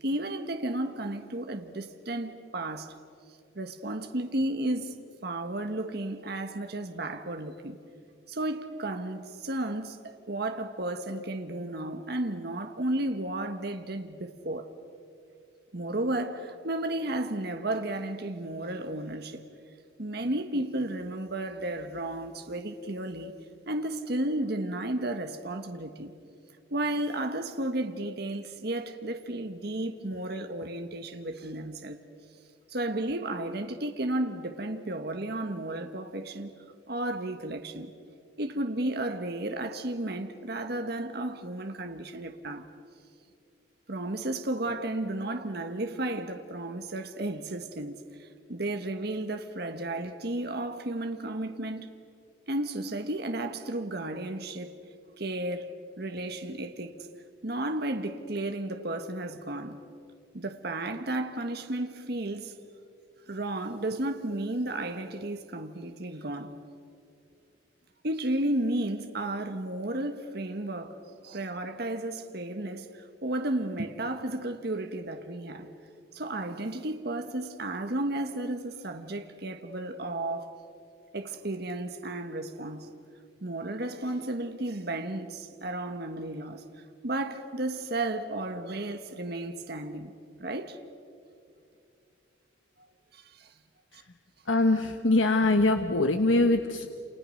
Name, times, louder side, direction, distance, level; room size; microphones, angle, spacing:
voice 1, 0.0-2.9 3.5-4.9 5.2-7.8 8.3-14.7 15.7-19.4 20.0-23.3 23.7-26.1 26.7-32.0 32.7-36.5 36.9-37.9 38.4-42.7 43.9-51.9 52.5-54.7 55.2-55.7 56.0-57.1 57.4-59.8 60.3-62.6 63.3-66.5 68.0-70.9 71.2-75.7 76.1-80.5 81.1-82.9 83.4-86.6 87.0-90.1 90.4-90.8 92.8-92.9 93.1-93.5, right 1 dB, 55° right, 1.4 m, -33 dB
voice 2, 94.4-96.9, left 2 dB, 80° left, 1.3 m, -23 dB
29.0 x 29.0 x 6.5 m
head